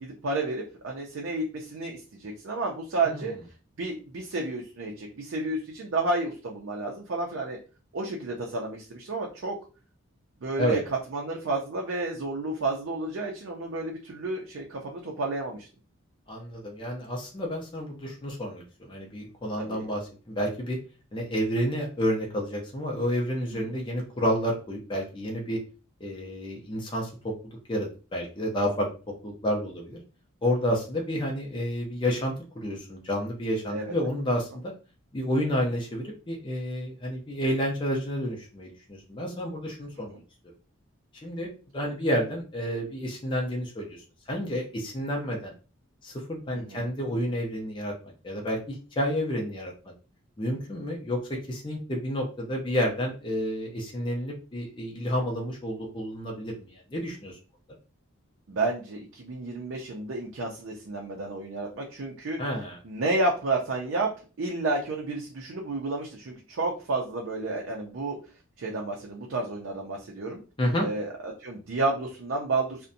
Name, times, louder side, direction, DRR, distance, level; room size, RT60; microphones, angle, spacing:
voice 1, 0.0-3.4 3.8-7.6 7.9-9.6 10.4-15.7 19.6-19.9 23.4-23.7 33.7-33.9 46.5-46.8 58.5-62.4 62.8-64.1 64.4-68.2 68.6-70.4 70.8-72.9, right 2 dB, 65° right, 0 dB, 0.4 m, -31 dB
voice 2, 16.3-20.0 20.3-20.8 21.1-25.6 26.0-27.3 27.7-28.9 29.2-30.0 30.4-34.7 35.1-40.2 41.2-45.5 46.0-47.9 48.2-49.7 50.4-51.2 51.5-57.4 62.4-62.8 70.6-70.9, equal, 25° left, -1 dB, 0.4 m, -30 dB
2.5 x 2.1 x 2.5 m, 0.35 s
head